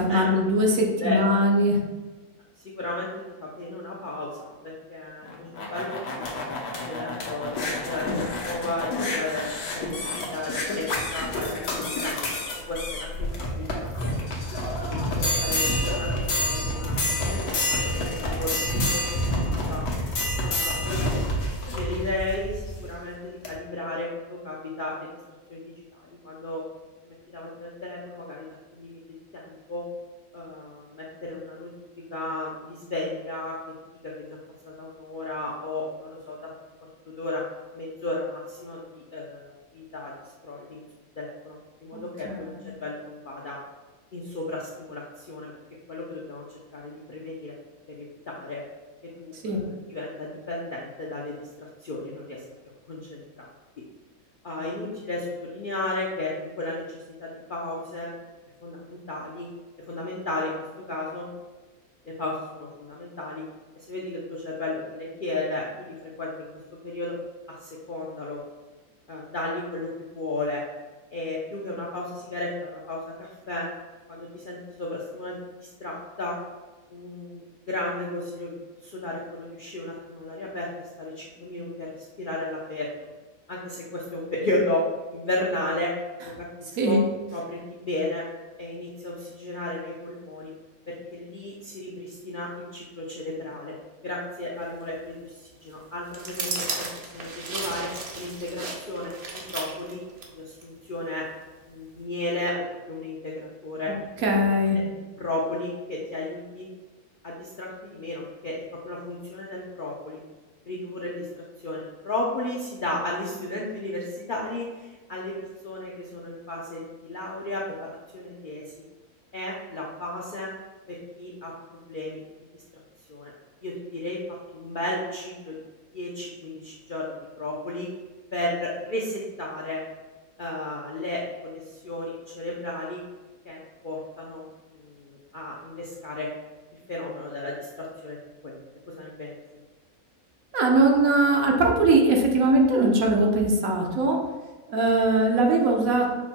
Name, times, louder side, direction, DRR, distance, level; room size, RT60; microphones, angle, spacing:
voice 1, 0.0-1.8 41.9-42.4 49.4-49.6 86.8-87.0 104.2-104.8 140.5-144.2 144.7-146.1, right 1 dB, 70° right, 0 dB, 1.2 m, -21 dB
voice 2, 2.6-3.1 3.4-6.4 6.9-12.2 12.7-14.1 14.9-15.0 15.2-17.4 17.8-18.6 18.9-19.9 20.4-25.1 25.5-26.6 27.1-29.0 29.3-29.9 30.3-31.7 32.1-33.6 34.0-34.3 34.6-36.5 37.1-37.4 37.7-40.1 40.4-40.8 41.2-43.6 44.1-45.5 45.9-47.5 47.9-48.6 49.2-52.4 52.9-53.5 54.4-58.1 58.6-59.5 59.9-61.3 62.1-63.4 63.8-66.5 66.8-67.2 67.5-68.4 69.1-70.7 71.1-73.7 74.1-76.4 76.9-78.6 78.8-82.9 83.5-84.8 85.1-85.9 86.2-87.0 87.3-88.3 88.6-90.5 90.9-93.7 94.0-97.9 98.1-101.2 101.7-103.9 104.3-104.4 104.7-104.8 105.2-106.7 107.2-108.6 108.8-110.2 110.6-118.8 119.3-120.5 120.9-122.2 122.7-122.8 123.1-123.3 123.6-124.2 124.5-125.6 125.9-127.9 128.3-129.8 130.4-133.0 133.4-136.3 136.9-138.2 138.4-138.6 138.9-139.4, left 2 dB, 60° left, -3 dB, 0.5 m, -34 dB
sound 1, 5.2-22.9 23.5-23.6, left 1 dB, 80° left, 1.4 m, -28 dB
harness handling, 96.1-100.3 100.6-100.7, right 3 dB, 55° right, 0.9 m, -34 dB
5.7 x 2.1 x 4.3 m, 1.2 s
omnidirectional pair, 1.6 m